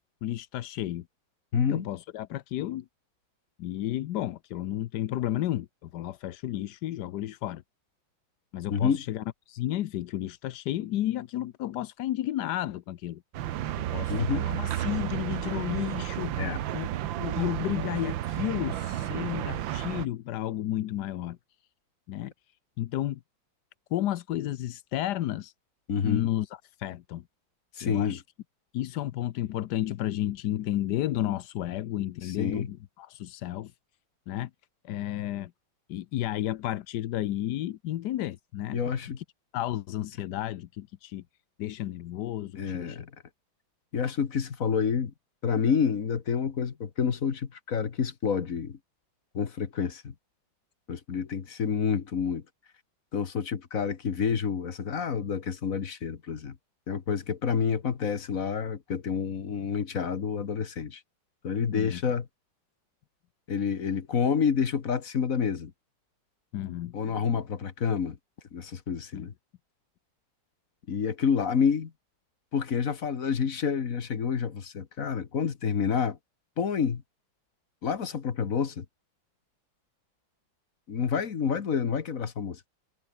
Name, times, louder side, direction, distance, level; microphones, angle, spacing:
voice 1, 0.2-1.0 1.7-2.9 3.6-7.6 8.5-13.2 13.9-14.2 14.5-16.4 16.7-16.9 17.2-21.4 22.1-22.3 22.8-23.2 23.9-25.5 26.0-26.5 26.8-27.2 27.8-28.2 28.7-33.7 34.3-34.5 34.8-35.5 35.9-39.2 39.5-41.2 41.6-43.0 61.7-62.0 66.5-67.2 69.1-69.3, left 13 dB, 70° left, 1.2 m, -32 dB
voice 2, 1.5-1.9 8.7-9.0 14.1-14.5 16.4-16.6 25.9-26.3 27.7-28.2 32.2-32.7 38.7-39.2 42.6-43.1 43.9-45.1 45.4-48.8 49.3-50.1 50.9-52.4 53.1-56.5 56.9-61.0 61.4-62.3 63.5-65.7 66.9-68.2 68.5-69.3 70.9-71.9 72.5-76.2 76.6-77.0 77.8-78.8 80.9-82.7, left 6 dB, 45° left, 1.7 m, -28 dB
sound 1, 13.3-20.1, right 12 dB, 75° right, 1.6 m, -32 dB
omnidirectional pair, 2.1 m